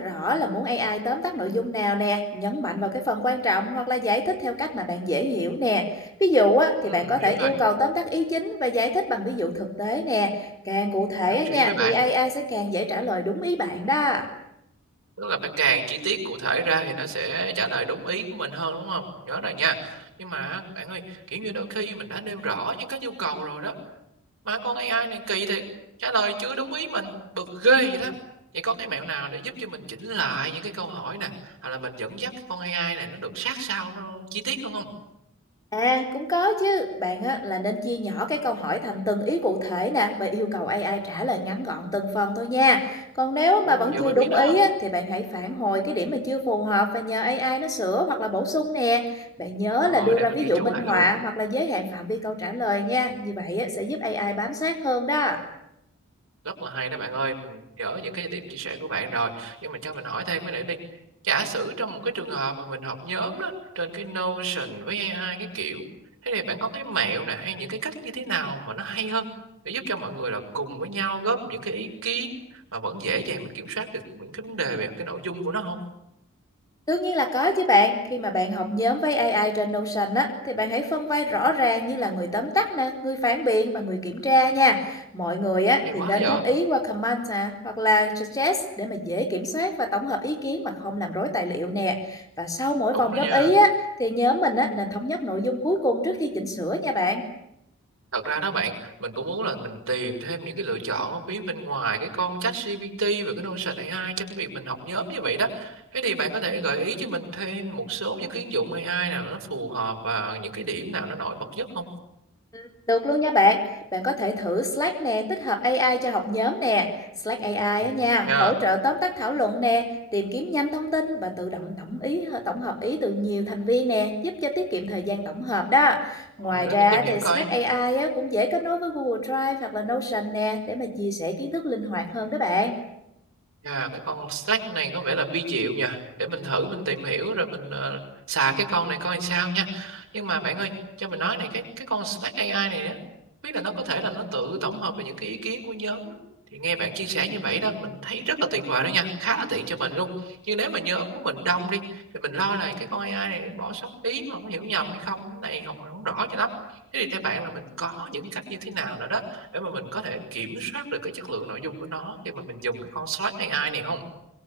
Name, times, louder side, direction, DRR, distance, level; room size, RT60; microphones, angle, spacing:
voice 1, 0.0-14.3 35.7-55.4 76.9-97.2 112.5-113.6 113.9-116.9 117.2-132.8, left 1 dB, 15° left, 4 dB, 4.1 m, -24 dB
voice 2, 6.9-7.5 11.3-12.0 15.2-23.8 24.4-25.6 26.0-28.1 28.6-34.9 43.6-44.5 49.8-51.1 56.4-60.8 61.2-65.8 66.2-69.3 69.6-75.8 85.8-86.4 92.9-93.5 98.1-111.8 117.7-117.9 118.2-118.5 126.4-127.5 133.6-138.0 138.3-140.7 141.0-143.0 143.4-146.2 146.5-156.5 156.9-164.0, right 4 dB, 90° right, 3 dB, 6.6 m, -28 dB
26.0 x 23.5 x 8.8 m, 0.81 s
head